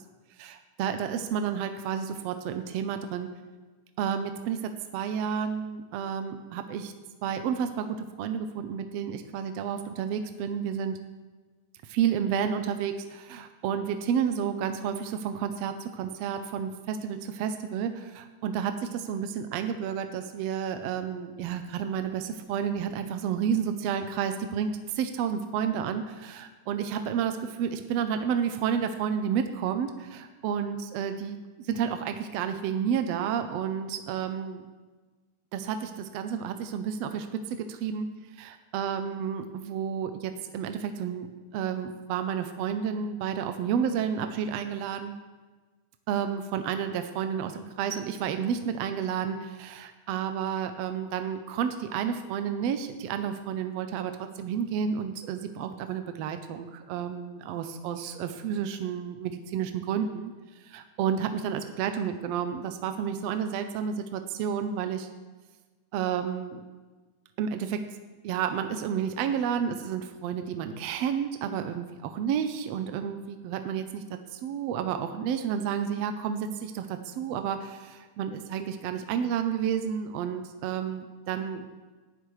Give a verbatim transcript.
Da da ist man dann halt quasi sofort so im Thema drin. Ähm, jetzt bin ich seit zwei Jahren ähm, habe ich zwei unfassbar gute Freunde gefunden, mit denen ich quasi dauerhaft unterwegs bin. Wir sind viel im Van unterwegs und wir tingeln so ganz häufig so von Konzert zu Konzert, von Festival zu Festival. Und da hat sich das so 'n bisschen eingebürgert, dass wir ähm, ja, grade meine beste Freundin, die hat einfach so 'n riesen sozialen Kreis, die bringt zigtausend Freunde an. Und ich habe immer das Gefühl, ich bin dann halt immer nur die Freundin der Freundin, die mitkommt. Und, äh, die sind halt auch eigentlich gar nicht wegen mir da. Und, ähm, das hat sich das Ganze hat sich so 'n bisschen auf die Spitze getrieben, ähm, wo jetzt im Endeffekt so 'n ähm, war meine Freundin beide auf 'n Junggesellenabschied eingeladen, ähm, von einer der Freundinnen aus dem Kreis und ich war eben nicht mit eingeladen. Aber, ähm, dann konnte die eine Freundin nicht, die andere Freundin wollte aber trotzdem hingehen und, äh, sie braucht aber 'ne Begleitung, ähm, aus aus, äh, physischen, medizinischen Gründen und hat mich dann als Begleitung mitgenommen. Das war für mich so eine seltsame Situation, weil ich, ähm, im Endeffekt ja, man ist irgendwie nicht eingeladen. Es sind Freunde, die man kennt, aber irgendwie auch nicht und irgendwie gehört man jetzt nicht dazu, aber auch nicht. Und dann sagen sie: „Ja, komm, setz dich doch dazu“, aber man ist eigentlich gar nicht eingeladen gewesen und, ähm, dann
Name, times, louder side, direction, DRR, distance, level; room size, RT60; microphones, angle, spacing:
voice 1, 0.4-3.3 4.0-6.9 7.2-11.0 11.8-34.6 35.5-45.2 46.1-60.3 60.6-65.1 65.9-66.6 67.4-67.8 68.2-81.7, right 8 dB, 75° right, 8 dB, 1.5 m, -31 dB
18.5 x 11.0 x 3.2 m, 1.3 s
omnidirectional pair, 3.6 m